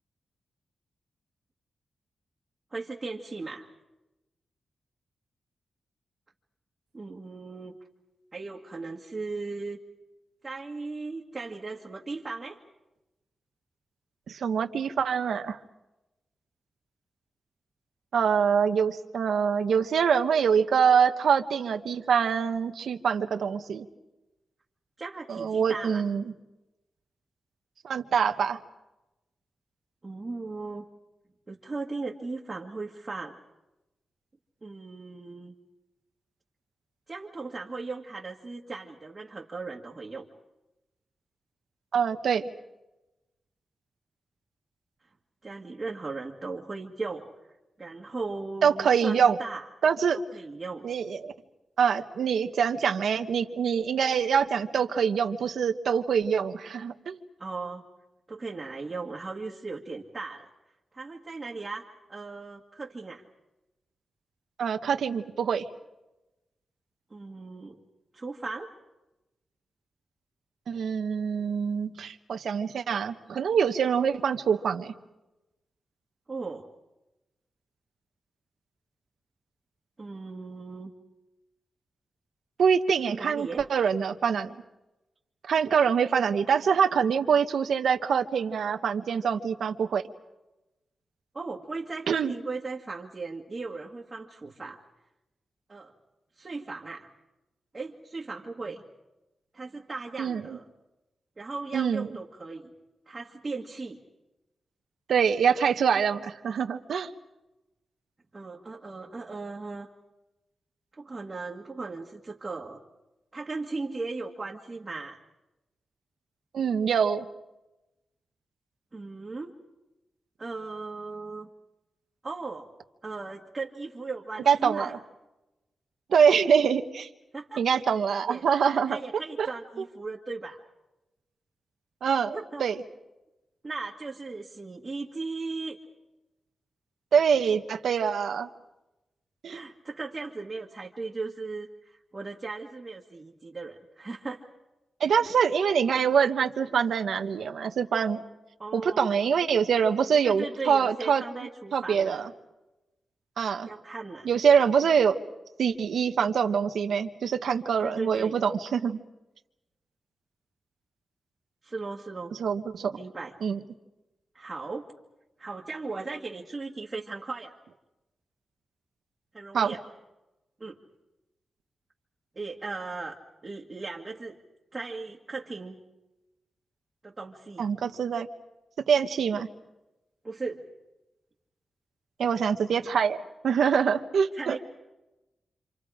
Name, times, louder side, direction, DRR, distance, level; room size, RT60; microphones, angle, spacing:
voice 1, 2.7-3.7 6.9-7.8 8.3-9.8 10.4-12.6 25.0-26.0 30.0-30.9 31.5-33.3 34.6-35.5 37.1-40.2 45.4-47.3 47.8-49.7 50.1-50.9 57.4-57.8 58.3-60.5 60.9-61.8 62.1-63.2 67.1-67.8 68.1-68.7 76.3-76.7 80.0-80.9 83.0-83.6 91.3-94.8 95.7-95.9 96.4-97.1 97.7-98.8 99.5-100.7 101.4-102.7 103.1-104.0 108.3-109.9 110.9-112.8 113.3-115.2 118.9-119.5 120.4-121.5 122.2-122.7 123.0-124.9 127.3-127.6 128.3-128.5 128.9-130.6 132.3-132.6 133.6-135.8 139.5-144.4 148.6-149.0 150.2-152.3 153.7-154.3 157.8-158.4 161.6-162.4 162.9-163.3 164.3-164.9 165.4-167.5 169.3-169.8 170.6-170.8 172.4-174.4 174.7-175.8 177.0-177.7 180.2-180.6 184.3-184.6, right 3 dB, 25° right, -3 dB, 2.0 m, -37 dB
voice 2, 14.3-15.6 18.1-23.9 25.3-26.2 27.8-28.6 41.9-42.4 48.6-49.4 49.8-50.2 50.8-51.3 51.8-57.2 64.6-65.7 70.7-74.9 82.6-84.6 85.5-90.0 92.1-92.3 100.2-100.6 101.7-102.1 105.1-107.1 116.5-117.3 124.5-124.9 126.1-127.1 127.6-129.0 129.4-129.5 132.0-132.8 137.1-138.5 139.4-139.6 145.0-148.2 148.7-151.2 151.7-152.3 153.4-153.7 154.2-155.2 155.6-159.0 162.4-163.0 163.4-163.6 169.5-169.7 177.6-178.3 178.9-179.5 182.2-184.6, right 7 dB, 85° right, 7 dB, 1.2 m, -25 dB
29.0 x 27.0 x 5.0 m, 0.99 s
wide cardioid pair, 130°, 0 cm